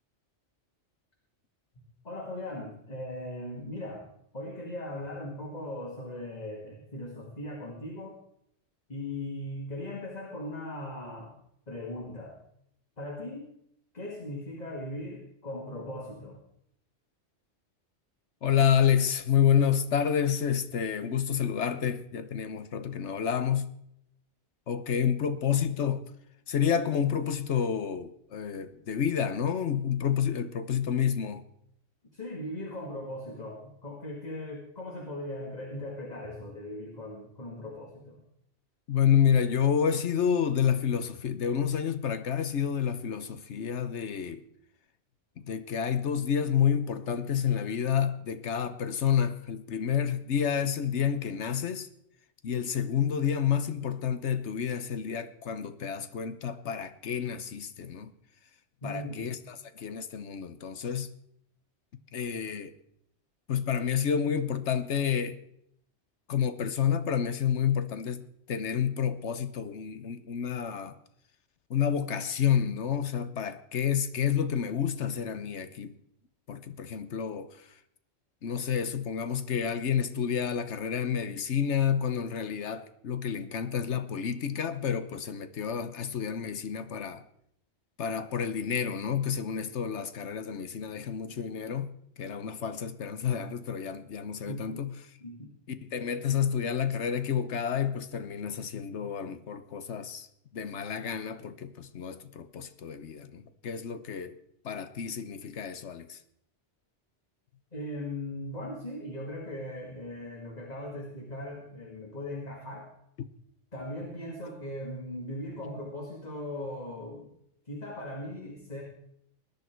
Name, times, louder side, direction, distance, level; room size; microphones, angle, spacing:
voice 1, 2.0-4.1 4.3-8.2 8.9-11.3 11.7-12.4 13.0-13.5 13.9-16.4 32.1-38.2 58.8-59.3 94.5-94.9 95.2-95.5 107.7-112.9 113.7-117.4 117.7-118.8, left 1 dB, 40° left, 2.2 m, -39 dB
voice 2, 18.4-23.7 24.7-26.1 26.5-31.4 38.9-44.4 45.4-51.9 52.4-58.1 58.8-61.1 62.1-62.7 63.5-65.4 66.3-71.0 71.7-76.0 76.5-77.8 78.4-87.2 88.0-95.0 95.8-100.3 100.5-104.3 104.6-106.2, left 8 dB, 85° left, 1.3 m, -29 dB
20.5 x 10.5 x 4.6 m
omnidirectional pair, 1.1 m